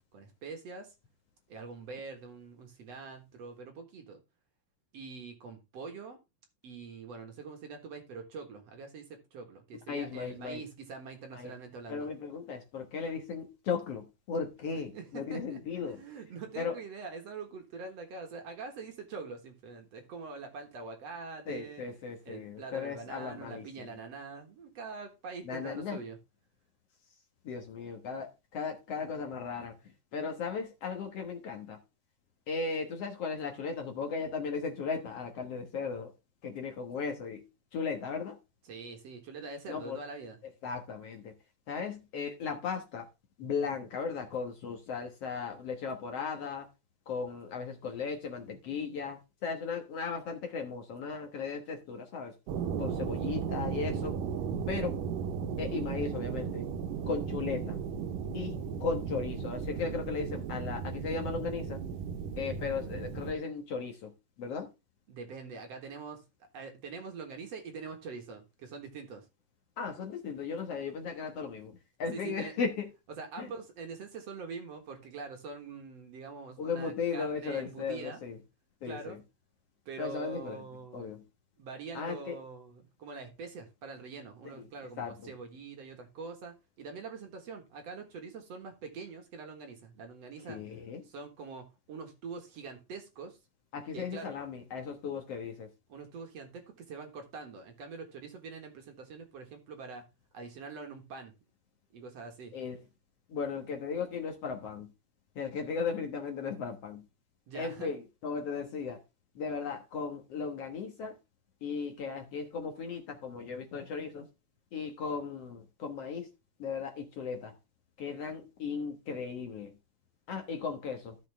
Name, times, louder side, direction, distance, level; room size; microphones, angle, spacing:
voice 1, 0.1-0.9 1.5-4.2 4.9-6.2 6.6-12.1 14.9-21.8 22.3-26.2 38.7-40.4 65.1-66.2 66.5-69.3 72.1-72.5 73.2-78.2 78.8-79.2 79.9-81.1 81.6-90.6 91.0-93.4 93.9-94.4 95.9-100.0 100.3-101.3 101.9-102.5 107.5-108.0, right 4 dB, 55° right, 2.4 m, -44 dB
voice 2, 9.9-10.6 11.3-11.5 11.9-16.0 16.6-16.8 21.5-23.9 25.4-26.0 27.4-29.8 30.1-31.8 32.5-36.1 36.4-37.4 37.7-38.4 39.7-40.0 40.6-41.3 41.7-43.1 43.4-46.7 47.1-52.3 52.8-54.2 54.7-55.0 55.6-56.6 57.0-57.9 58.3-61.8 62.4-64.1 64.4-64.7 69.8-72.9 73.4-73.5 76.6-78.4 78.8-79.2 80.0-80.6 80.9-81.2 81.9-82.4 84.5-84.7 85.0-85.3 90.4-91.1 93.7-95.7 102.5-102.8 103.3-104.9 105.4-107.0 107.5-109.0 109.4-111.2 111.6-114.3 114.7-116.3 116.6-117.5 118.0-119.7 120.3-121.2, left 5 dB, 55° left, 2.0 m, -36 dB
sound 1, 52.5-63.3, right 7 dB, 80° right, 2.6 m, -35 dB
13.5 x 6.6 x 3.4 m
omnidirectional pair, 3.8 m